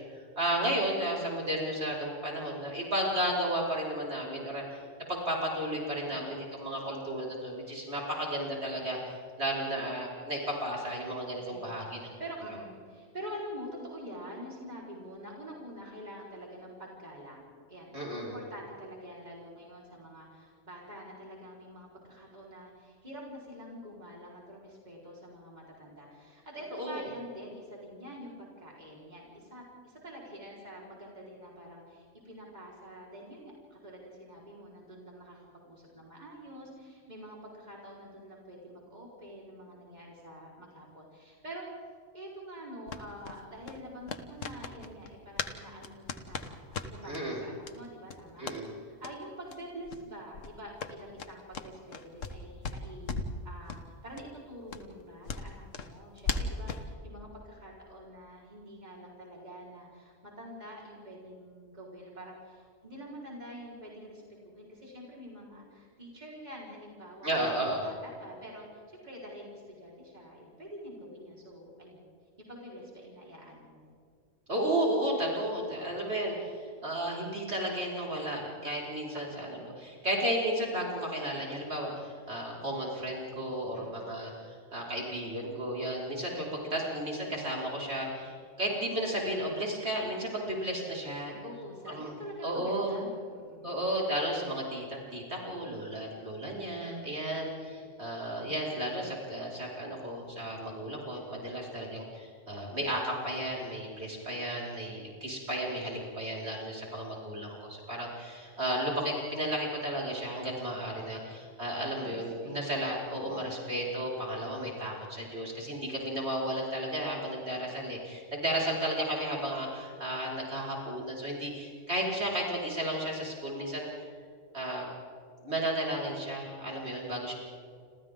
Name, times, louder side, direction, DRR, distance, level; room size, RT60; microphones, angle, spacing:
voice 1, 0.1-4.8 5.1-12.1 17.9-18.3 26.7-27.0 47.0-47.4 48.4-48.7 67.2-67.9 74.5-91.3 91.9-92.1 92.4-92.9 93.6-94.8 95.1-123.9 124.5-124.9 125.4-127.3, right 1 dB, 60° right, -4 dB, 5.4 m, -33 dB
voice 2, 6.0-6.3 11.4-41.6 42.1-46.6 46.8-53.1 53.4-72.0 72.5-74.0 79.1-79.6 83.7-84.0 91.3-93.7 112.0-112.9 113.2-113.5, equal, 35° right, -4 dB, 4.7 m, -46 dB
sound 1, 42.9-45.6 45.8-47.2 47.6-47.8 48.1-48.6 49.0-49.2 49.5-49.6 49.8-50.0 50.3-52.4 52.6-53.4 53.7-53.8 54.2-54.3 54.7-56.9, left 4 dB, 90° left, 1.7 m, -37 dB
29.5 x 27.0 x 3.8 m, 2.2 s
omnidirectional pair, 1.3 m